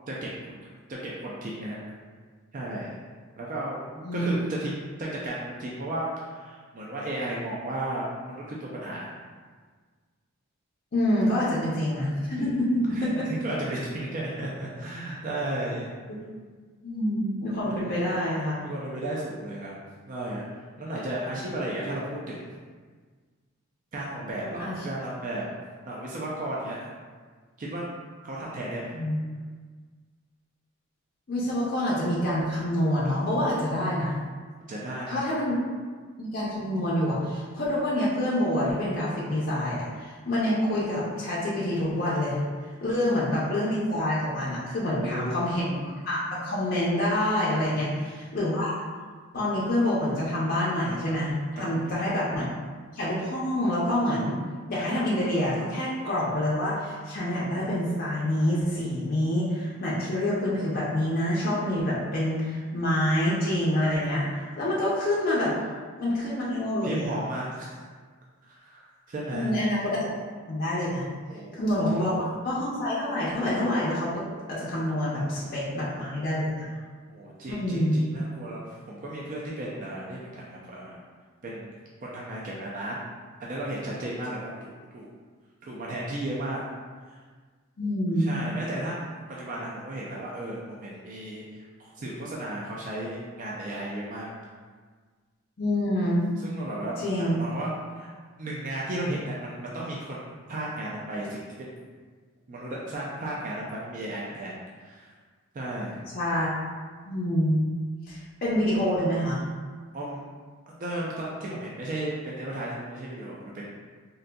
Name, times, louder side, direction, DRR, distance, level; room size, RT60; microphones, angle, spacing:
voice 1, 0.1-0.6 0.9-1.8 2.5-2.9 3.4-9.1 12.4-12.5 12.9-15.9 17.6-18.0 18.6-19.8 20.1-22.5 23.9-25.5 25.8-26.9 27.6-27.8 28.2-28.9 34.7-35.3 44.9-45.3 47.6-48.0 51.5-51.8 64.5-64.7 66.8-67.9 68.4-69.5 71.3-72.0 77.1-81.0 81.4-81.7 82.0-83.0 83.4-85.0 85.6-86.6 87.1-87.2 88.2-94.3 96.4-97.7 98.0-98.1 98.4-101.7 102.5-105.1 105.5-106.0 109.9-110.2 110.7-113.7, right 1 dB, 40° right, -5 dB, 0.4 m, -34 dB
voice 2, 10.9-12.7 13.0-13.3 16.8-18.6 24.6-24.8 28.9-29.2 31.3-34.2 35.1-35.5 36.2-42.4 42.8-48.7 49.3-52.5 52.9-54.4 54.7-65.5 66.0-67.1 69.3-70.1 70.5-71.0 71.6-74.2 74.5-76.7 77.5-78.0 87.8-88.3 95.6-96.2 97.0-97.3 106.1-106.5 107.0-107.6 108.1-109.4, left 1 dB, 45° left, -8 dB, 0.5 m, -27 dB
3.8 x 2.6 x 2.2 m, 1.5 s
head